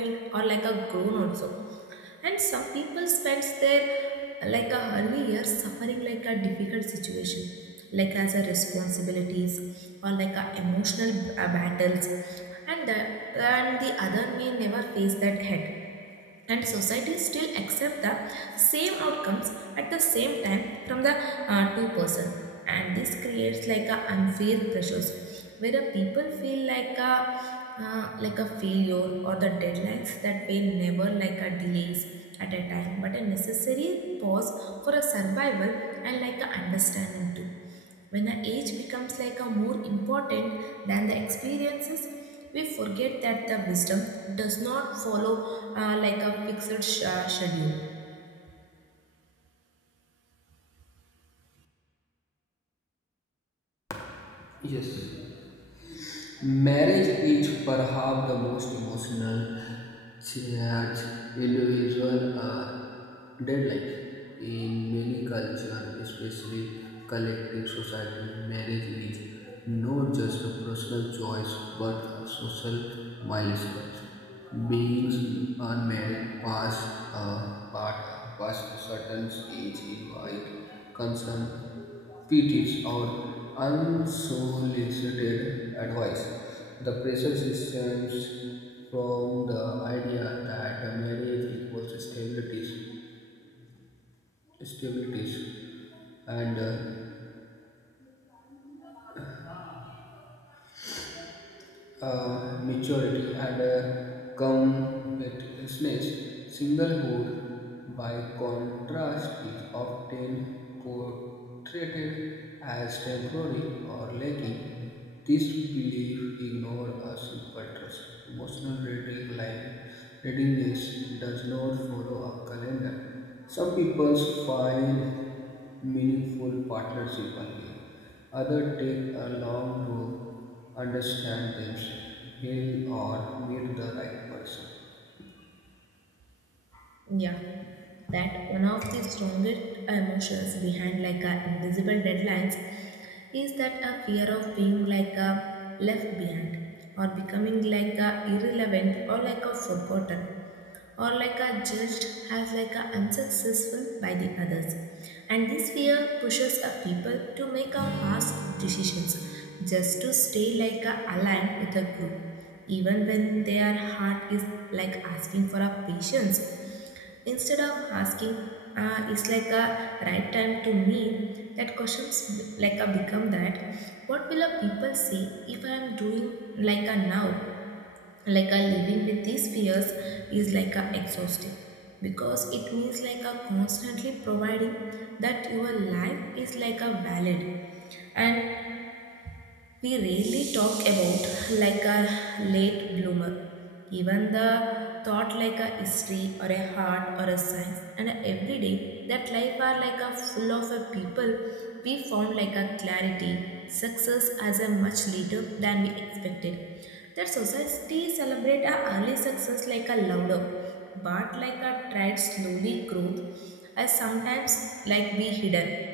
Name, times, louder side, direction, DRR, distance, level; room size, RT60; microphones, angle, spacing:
voice 1, 0.0-1.6 1.9-4.1 4.4-7.5 7.9-15.7 16.5-19.5 19.8-22.4 22.7-32.1 32.4-37.5 38.1-42.1 42.5-47.8 137.1-137.5 138.1-145.5 145.8-146.6 147.0-150.3 151.0-162.2 162.7-166.4 166.7-168.4 168.8-171.2 171.6-177.4 178.3-181.6 182.0-187.5 187.9-188.5 189.8-193.4 193.9-201.5 201.8-203.5 203.7-210.5 210.9-215.8, right 4 dB, 65° right, 6 dB, 0.4 m, -28 dB
voice 2, 54.5-55.5 55.8-60.0 60.2-61.1 61.3-63.0 63.4-64.0 64.4-88.3 88.9-92.7 93.6-93.7 94.6-97.1 98.0-98.1 98.5-100.2 100.5-101.3 101.6-106.2 106.5-107.4 107.9-110.5 110.8-111.2 111.6-112.2 112.6-115.0 115.3-123.0 123.4-125.5 125.8-127.7 128.0-130.1 130.7-134.7 136.7-136.9, left 1 dB, 15° left, -1 dB, 0.6 m, -31 dB
Strum, 157.7-162.2, right 1 dB, 30° right, 1.1 m, -39 dB
6.1 x 6.1 x 3.3 m, 2.8 s
head